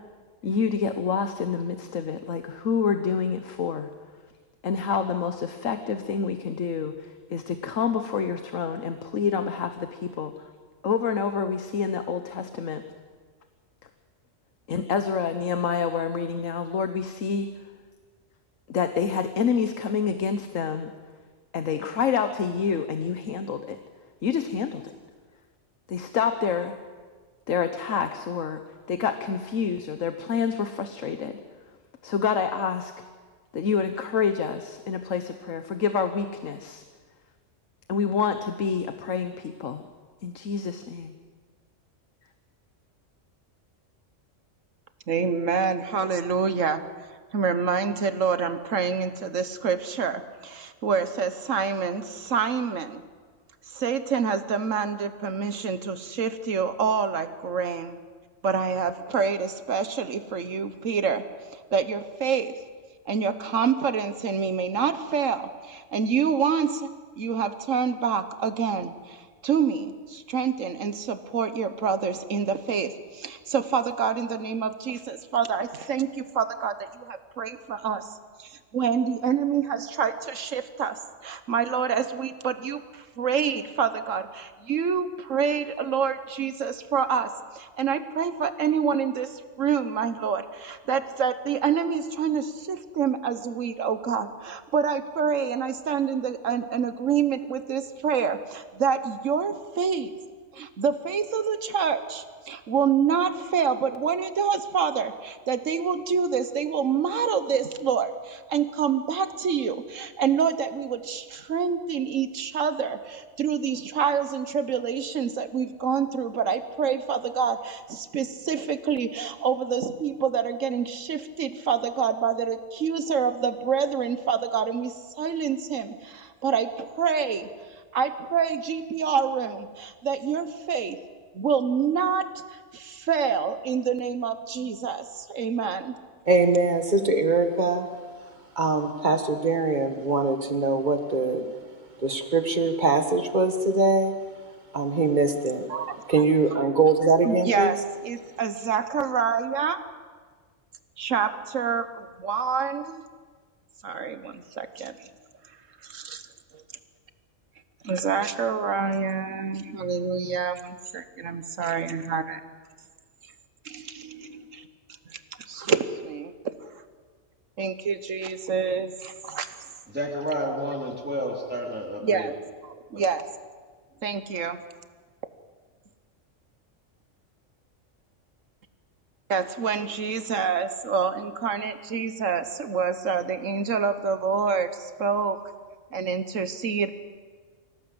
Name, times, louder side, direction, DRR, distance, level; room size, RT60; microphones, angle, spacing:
voice 1, 0.4-3.9 4.6-10.5 10.8-12.8 14.7-17.5 18.7-20.9 21.5-23.8 24.2-24.9 25.9-26.8 27.5-28.6 28.9-31.4 32.0-32.9 33.5-36.8 37.9-39.8 40.2-41.2, left 6 dB, 85° left, 8 dB, 1.4 m, -27 dB
voice 2, 45.1-46.8 47.3-53.0 53.7-58.0 58.4-61.2 61.7-62.5 63.1-66.9 67.2-78.0 78.4-80.9 81.2-87.3 87.5-89.3 89.6-100.1 100.5-127.5 127.9-131.0 131.3-132.2 132.7-135.9 145.7-146.0 147.2-147.8 148.0-149.8 151.0-153.0 153.8-155.1 155.8-156.2 156.5-156.6 157.8-162.4 163.6-164.7 165.1-166.3 166.6-166.7 167.6-169.5 172.0-172.3 172.6-173.2 174.0-174.6 179.3-185.4 185.9-186.9, right 6 dB, 75° right, 11 dB, 1.5 m, -27 dB
voice 3, 136.3-137.9 138.6-141.4 142.0-144.1 144.7-145.6 146.1-147.7, right 3 dB, 35° right, 7 dB, 1.7 m, -22 dB
voice 4, 169.9-172.3 172.9-173.1, equal, 5° right, -1 dB, 3.9 m, -30 dB
25.0 x 16.5 x 7.9 m, 1.5 s
omnidirectional pair, 1.3 m